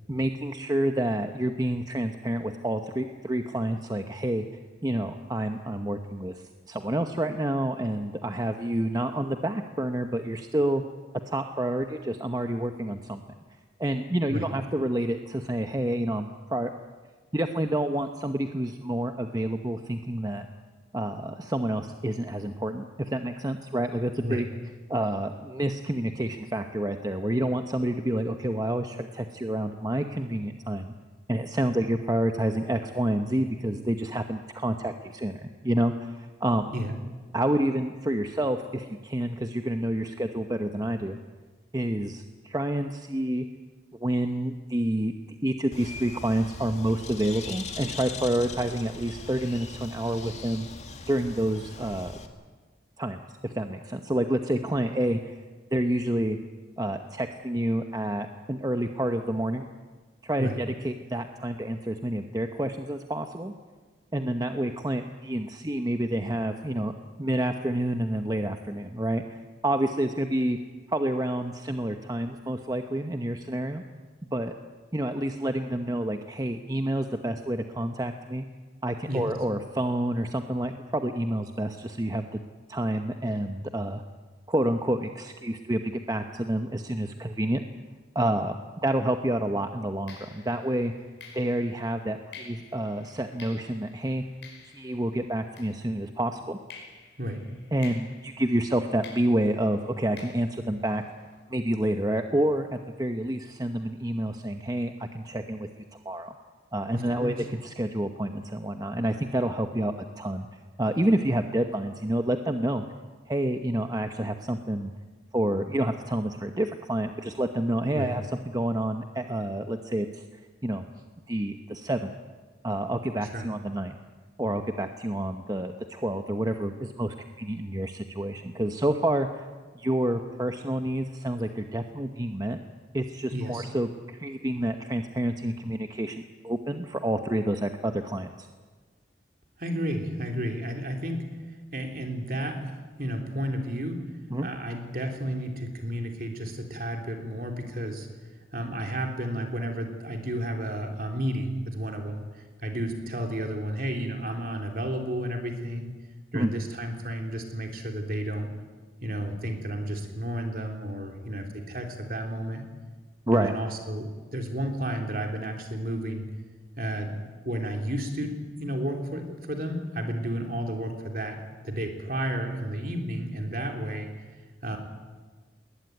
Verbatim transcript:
making sure that you're being transparent with all three three clients, like, hey, you know, I'm I'm working with someone else right now, and I have you not on the back burner, but you're still a top priority. Just I'm already working on something, and you know, you don't Right. have to relate it to say, hey, you know, I'm prior. You definitely don't want somebody who's more available thinking that uh, someone else isn't as important, if that makes sense, right? Like that's a Right. big uh, miscommunication factor right there, where you don't want somebody to be like, okay, well, I always try to text you around my convenient time, and it sounds like you're prioritizing X, Y, and Z because they just happen to contact you sooner, you know? Um, Yeah. I would even, for yourself, if you can, because you're going to know your schedule better than I do, is try and see when the each of these three clients are most available, and try prioritizing at least thirty minutes to an hour with them during those uh, times, if that makes sense. So, like, let's say client A, they're usually uh, texting you at an early part of the morning. Try to Right. dedicate that time to answer as many of their questions as possible. And then that way, client B and C, maybe they have, you know, mid afternoon and then late afternoon, right? Obviously, it's going to be probably around similar times, most likely in your scenario. But, you know, at least letting them know, like, hey, email is the best way to contact me. I can, or, Yes. or a phone or something like, probably email's best, just so you have the time and uh, quote unquote excuse to be able to get back to them as soon as convenient. Uh, that'll help you out a lot in the long run. That way, they already have that pre uh, set notion that, hey, he will get back to me as soon as possible. Right. And you give yourself that leeway of, okay, I can answer them back maybe later, right? Or at the very least, send them an email saying, hey, I can check in with you tomorrow. Uh, and Of then that way they course. can schedule appointments and whatnot. And I think that'll help you out a ton. Uh, even if you have deadlines, you know, let them know, hey, you know, I actually have something for, you don't have to tell them it's for a different client, but just let them know, hey, I Right. have something going on. Uh, let's say it's, you know, the, the seventh. Uh, I'll get back to you Sure. on the ninth, or I'll get back to you on the, the twelfth, or whatever is most convenient in your situation. Because so far, your personal needs sounds like they're definitely being met. It's just more Yes. so keeping that transparency and communication open for all three of those ec- other clients. I agree. I agree. I, I think in, in that you know point of view, uh, Mhm. I definitely need to communicate just a tad bit more because um, I have been like whenever I do have a, a meeting with one of them, I do tell the other one, hey, you know, I'm unavailable and everything during Mhm. this time frame, just to make sure that they don't, you know, think that I'm just ignoring them or you know if they text at that moment. And then Right. also, there's one client that I've been actually moving uh, when I used to, you know, work for for them. I've been doing all the work for that the day prior in the evening, and that way, uh,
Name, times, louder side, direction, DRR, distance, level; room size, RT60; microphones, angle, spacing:
voice 1, 0.1-4.5 4.8-10.8 11.3-13.2 13.8-16.7 17.3-20.5 20.9-24.5 24.9-30.9 31.3-36.7 37.3-41.2 41.7-43.5 44.0-45.1 45.4-50.7 51.1-52.2 53.0-55.4 55.7-56.4 56.8-59.7 60.2-63.5 64.1-66.9 67.2-70.6 70.9-73.8 74.3-74.5 74.9-78.4 78.8-82.4 82.7-84.0 84.5-87.6 88.1-88.6 88.8-90.9 91.3-94.2 94.7-96.6 97.7-101.0 101.5-105.7 106.0-106.3 106.7-110.5 110.8-112.8 113.3-114.9 115.3-120.2 120.6-120.8 121.3-122.1 122.6-124.0 124.4-129.5 129.7-132.6 132.9-138.5 144.3-144.5 156.3-156.5 163.3-163.5, right 1 dB, 20° right, 6 dB, 0.9 m, -28 dB
Bird, 45.7-52.3, left 4 dB, 40° left, 1.9 m, -40 dB
sound 1, 90.1-96.2 96.7-101.4, left 5 dB, 90° left, 5.6 m, -51 dB
voice 2, 106.9-107.4 118.0-118.1 123.2-123.5 133.3-133.7 139.6-144.0 144.4-148.1 148.5-152.2 152.6-155.9 156.3-158.5 159.0-162.6 163.3-166.3 166.8-167.1 167.4-171.4 171.6-174.1 174.6-174.8, equal, 50° right, 3 dB, 3.6 m, -32 dB
20.0 x 20.0 x 9.6 m, 1.4 s
head